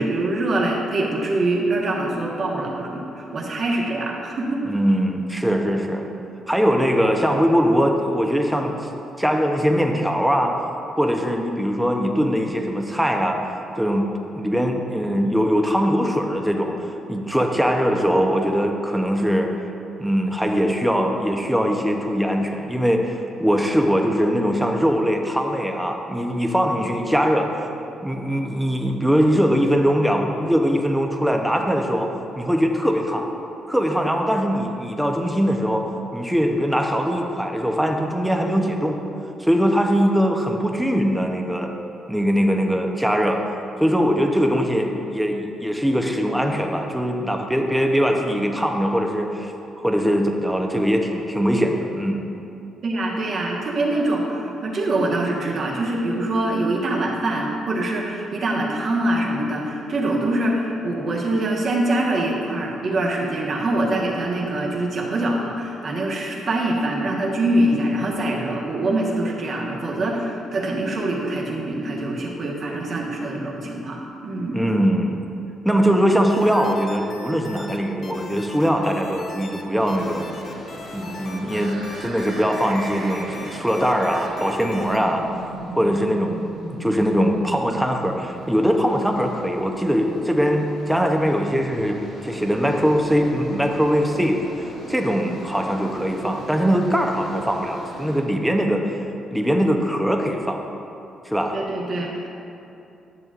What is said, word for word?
比如热了，它也不至于热胀冷缩爆了，我猜是这样。嗯，是是是。还有那个像微波炉，我觉得像加热那些面条啊，或者是你比如说你炖的一些什么菜啊，这种里边嗯有有汤有水的这种，你主要加热的时候，我觉得可能是嗯还也需要也需要一些注意安全，因为我试过就是那种像肉类汤类啊，你你放进去加热。你你你，比如热个一分钟，两热个一分钟出来，拿出来的时候，你会觉得特别烫，特别烫。然后，但是你你到中心的时候，你去比如拿勺子一㧟的时候，发现它中间还没有解冻，所以说它是一个很不均匀的那个那个那个那个加热。所以说，我觉得这个东西也也是一个使用安全吧，就是哪怕别别别把自己给烫着，或者是或者是怎么着的，这个也挺挺危险的。嗯。对呀对呀，特别那种。呃，这个我倒是知道，就是比如说有一大碗饭或者是一大碗汤啊什么的，这种都是我我就是要先加热一块儿一段时间，然后我再给它那个就是搅和搅和，把那个翻一翻，让它均匀一下，然后再热。我我每次都是这样的，否则它肯定受力不太均匀，它就会发生像你说的这种情况。嗯嗯，那么就是说像塑料，我觉得无论是哪个领域，我觉得塑料大家都要注意，就不要那个，嗯，你也真的是不要放一些这种。塑料袋啊、保鲜膜啊，或者是那种就是那种泡沫餐盒，有的泡沫餐盒可以。我记得这边加拿大这边有一些是就写的 micro safe microwave safe， 这种好像就可以放，但是那个盖儿好像放不了，那个里边那个里边那个壳可以放，是吧？对对对。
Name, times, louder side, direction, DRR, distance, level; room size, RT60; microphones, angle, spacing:
voice 1, 0.0-4.6 52.8-74.0 74.2-74.6 101.5-102.3, right 1 dB, 50° right, -2 dB, 1.3 m, -24 dB
voice 2, 4.6-6.0 6.5-8.9 9.2-10.5 11.0-13.4 13.8-14.1 14.4-19.5 20.0-27.5 28.0-32.1 32.4-33.3 33.7-35.8 36.1-39.0 39.4-41.7 42.1-43.4 43.8-49.5 49.8-52.2 74.5-75.2 75.6-80.3 80.9-85.2 85.7-86.4 86.7-98.8 99.3-100.6 101.3-101.6, equal, ahead, 2 dB, 0.7 m, -21 dB
sound 1, 76.3-77.8 78.0-79.6 79.9-85.0, left 3 dB, 55° left, 0.8 m, -40 dB
sound 2, 79.8-98.2, left 1 dB, 75° left, 1.7 m, -41 dB
sound 3, 81.5-89.4, right 1 dB, 75° right, 1.6 m, -39 dB
11.0 x 6.8 x 2.5 m, 2.8 s
cardioid pair, 90°, 0 cm